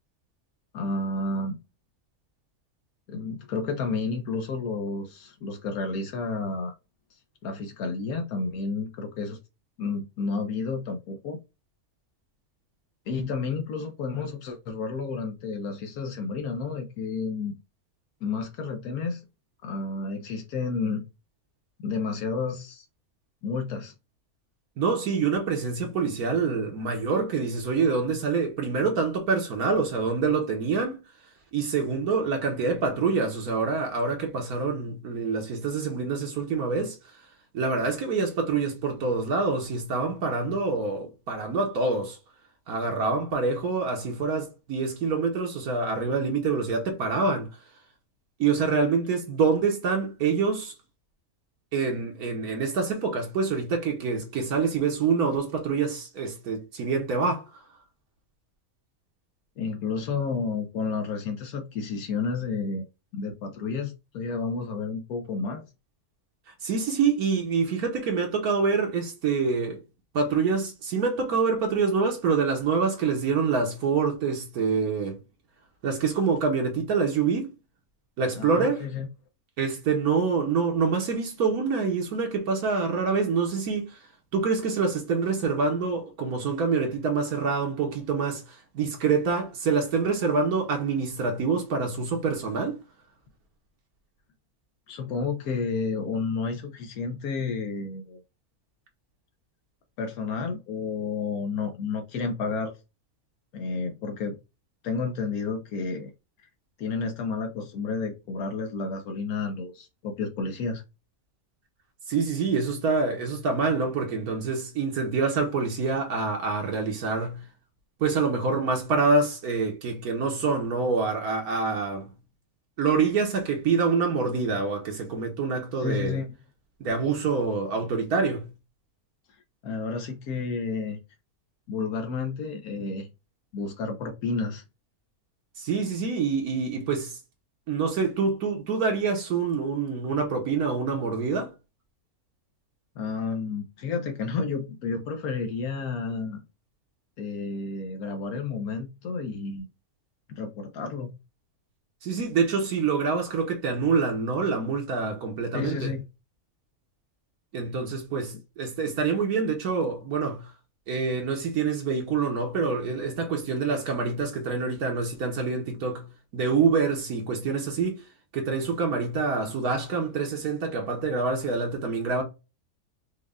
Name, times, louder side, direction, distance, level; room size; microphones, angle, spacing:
voice 1, 0.7-1.6 3.1-6.7 7.1-9.4 9.8-11.4 13.1-17.5 18.2-19.2 19.6-21.1 21.8-22.8 23.4-23.9 59.6-62.8 63.1-65.6 78.4-79.1 94.9-98.2 100.0-102.7 103.5-104.4 104.8-106.1 106.8-110.8 125.8-126.3 129.6-131.0 131.7-133.1 133.5-134.6 143.0-146.4 147.2-149.7 150.3-151.1 155.5-156.0, left 4 dB, 80° left, 1.3 m, -31 dB
voice 2, 24.8-31.0 31.5-37.2 37.5-42.2 42.7-47.5 48.4-50.7 51.7-57.6 66.6-69.8 70.1-75.2 75.8-77.5 78.2-78.8 79.6-84.1 84.3-92.8 112.1-117.4 118.0-122.1 122.8-126.2 126.8-128.5 135.6-137.2 137.7-141.5 152.0-155.9 157.5-160.5 160.9-166.1 166.3-168.0 168.3-172.2, right 4 dB, 80° right, 1.5 m, -26 dB
5.2 x 2.3 x 3.6 m
omnidirectional pair, 1.5 m